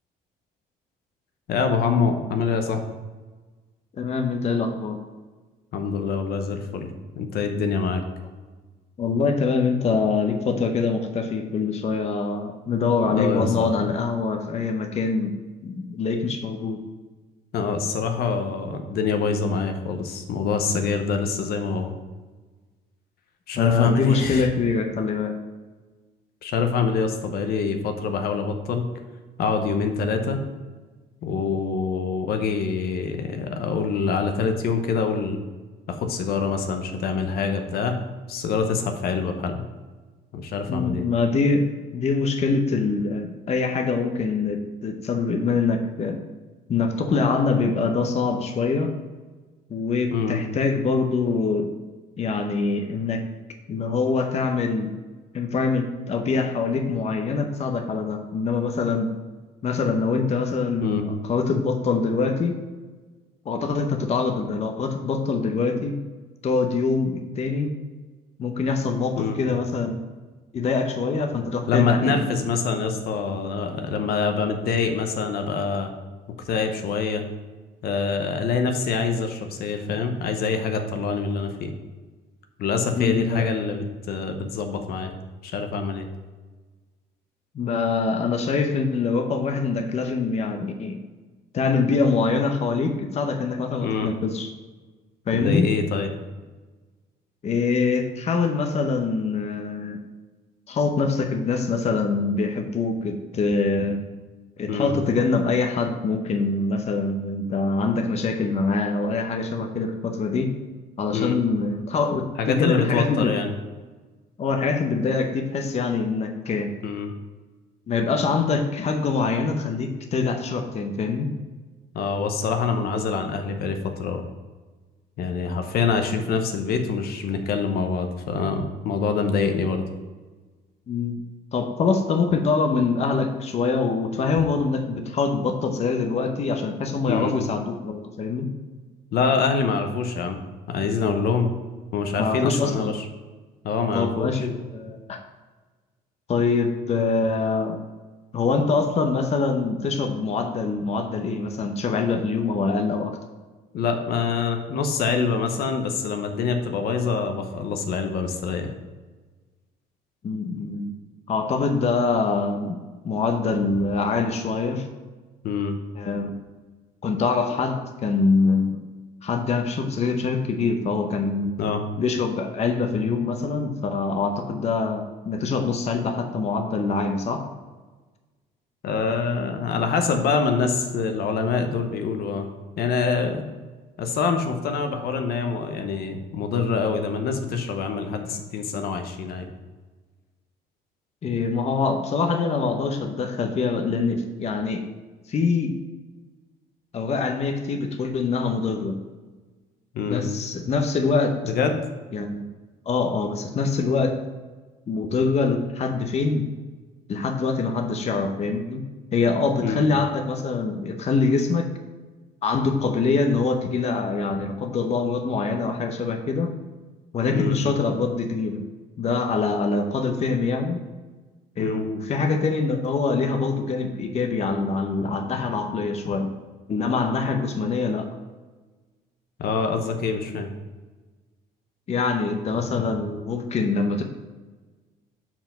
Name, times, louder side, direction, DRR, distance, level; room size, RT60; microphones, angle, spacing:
voice 1, 1.5-2.9 5.7-6.9 7.2-8.0 13.1-13.9 17.5-21.9 23.5-24.5 26.4-28.9 29.4-30.4 31.2-35.4 35.9-38.0 38.3-39.6 40.3-41.0 50.1-50.4 60.8-61.0 69.2-69.4 71.7-75.9 76.4-77.2 77.8-81.7 82.6-85.1 85.4-86.1 93.8-94.1 95.3-96.1 104.7-104.9 111.1-111.4 112.4-113.5 116.8-117.1 121.9-124.2 125.2-129.9 137.1-137.3 139.1-140.4 140.7-141.5 141.9-143.0 143.6-144.5 153.7-158.7 165.4-165.7 171.6-171.8 178.8-182.5 182.8-183.5 184.0-189.5 199.9-200.2 201.4-201.8 209.6-209.9 217.3-217.6 221.6-221.8 229.4-230.5, left 5 dB, 65° left, 5 dB, 0.9 m, -25 dB
voice 2, 4.0-5.0 9.0-15.3 15.6-16.8 23.5-25.4 40.7-41.7 41.9-46.2 46.7-48.9 49.7-51.7 52.2-53.2 53.7-54.9 55.3-59.1 59.6-62.5 63.5-65.9 66.4-67.7 68.4-70.0 70.5-72.2 83.0-83.5 87.5-91.0 91.5-94.5 95.3-95.7 97.4-100.0 100.7-104.0 104.6-110.5 111.0-113.3 114.4-116.7 117.9-121.3 130.9-131.2 131.5-138.5 142.2-142.9 143.9-145.2 146.3-147.8 148.3-153.2 160.2-160.9 161.3-162.8 163.0-164.8 166.0-166.3 167.0-168.8 169.2-171.5 172.0-177.4 191.2-194.8 195.3-195.7 196.9-198.9 200.1-201.4 202.1-202.5 202.9-204.1 204.9-206.4 207.1-208.8 209.1-211.7 212.4-216.5 217.1-218.6 219.0-220.8 221.6-226.3 226.7-228.1 231.9-234.0, left 4 dB, 40° left, 4 dB, 0.8 m, -24 dB
5.7 x 4.6 x 5.7 m, 1.3 s
cardioid pair, 110°, 17 cm